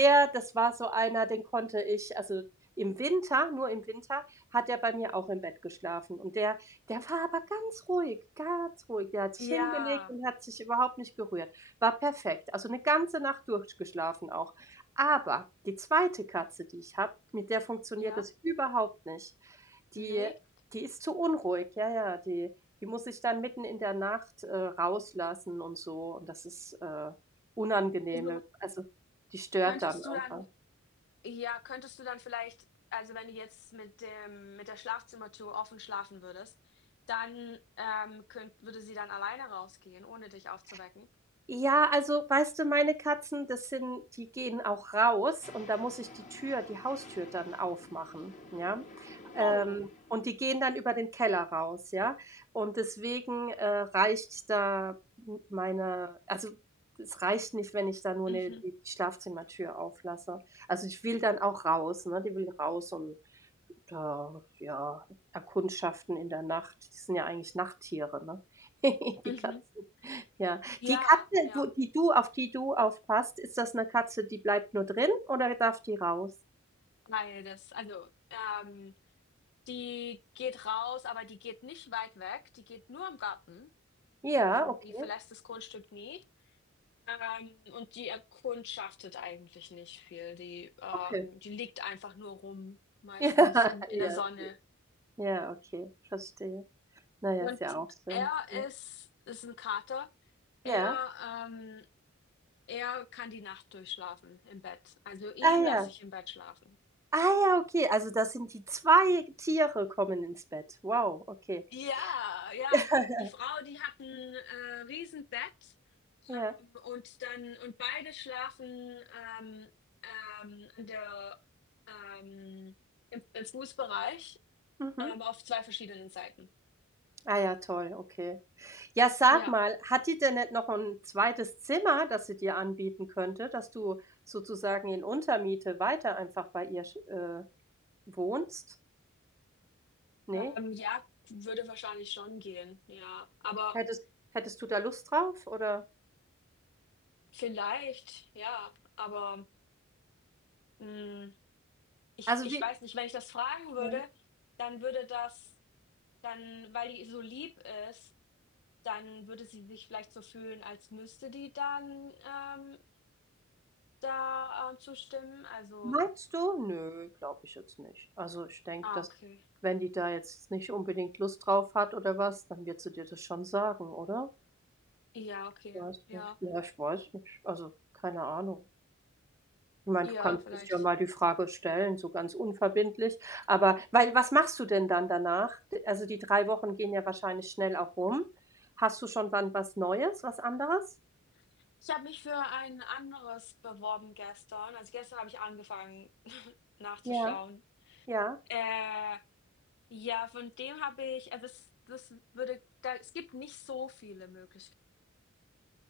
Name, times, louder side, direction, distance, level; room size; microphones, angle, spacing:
voice 1, 0.0-2.4 2.8-4.2 4.5-16.5 16.7-19.3 19.9-20.3 20.7-22.5 22.8-27.1 27.6-28.4 29.3-30.4 41.5-54.9 55.2-56.6 57.0-63.1 63.9-65.0 65.5-69.5 70.0-76.3 84.2-85.1 91.1-91.3 93.2-94.2 95.2-96.6 97.2-98.2 98.5-98.6 100.6-100.9 105.4-105.9 107.1-111.6 112.7-113.3 116.3-116.5 124.8-125.1 127.3-134.0 134.3-137.4 138.2-138.6 140.3-140.5 143.7-144.0 144.3-145.8 152.3-152.6 153.8-154.0 165.8-169.1 169.6-174.3 175.7-177.7 178.0-178.6 179.9-180.4 180.7-188.3 188.8-190.8 197.1-197.4 198.1-198.4, right 2 dB, 15° right, 0.6 m, -31 dB
voice 2, 9.4-10.1 17.9-18.3 20.0-20.3 28.1-28.4 29.6-30.5 31.2-32.6 32.9-36.5 37.1-41.1 49.3-49.8 58.3-58.6 69.3-69.6 70.8-71.7 77.1-78.9 79.7-83.7 84.5-86.2 87.1-92.8 93.0-94.6 97.4-97.6 98.1-100.1 100.6-101.9 102.7-106.8 111.7-112.8 113.2-115.7 116.2-119.7 120.0-121.4 121.9-122.7 123.1-124.4 125.0-126.5 129.3-129.5 140.3-143.8 147.3-148.7 149.0-149.5 150.8-151.3 152.2-154.1 154.6-155.5 156.2-158.1 158.8-162.8 164.0-165.9 168.8-169.4 175.1-176.4 180.0-180.7 191.8-196.5 196.8-197.6 197.9-198.1 198.5-199.2 199.9-201.6 201.9-204.7, left 8 dB, 55° left, 0.4 m, -39 dB
sound 1, 45.4-50.5, left 2 dB, 35° left, 1.0 m, -51 dB
10.0 x 5.5 x 2.6 m
head